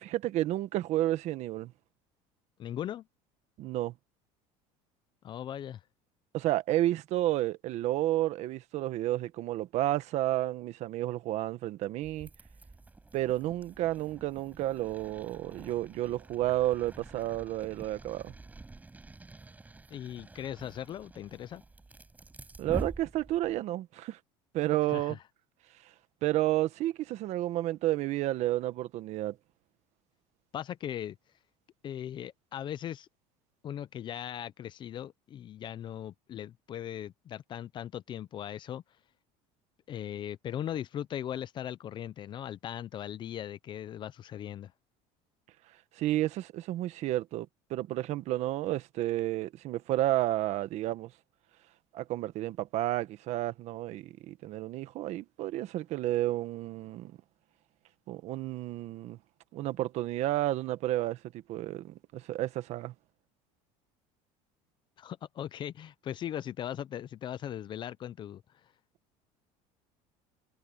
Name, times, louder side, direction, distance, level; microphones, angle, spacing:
voice 1, 0.0-1.7 3.6-3.9 6.3-12.3 13.1-18.3 22.6-24.2 24.5-25.2 26.2-29.4 45.9-51.1 51.9-57.2 58.1-59.2 59.5-62.9, right 15 dB, 50° right, 1.4 m, -31 dB
voice 2, 2.6-3.0 5.2-5.8 19.9-21.6 24.9-25.2 30.5-31.2 31.8-33.1 33.6-38.8 39.9-44.7 65.0-68.4, left 10 dB, 35° left, 0.6 m, -39 dB
sound 1, 12.0-23.6, right 3 dB, 10° right, 6.9 m, -47 dB
cardioid pair, 150°, 14 cm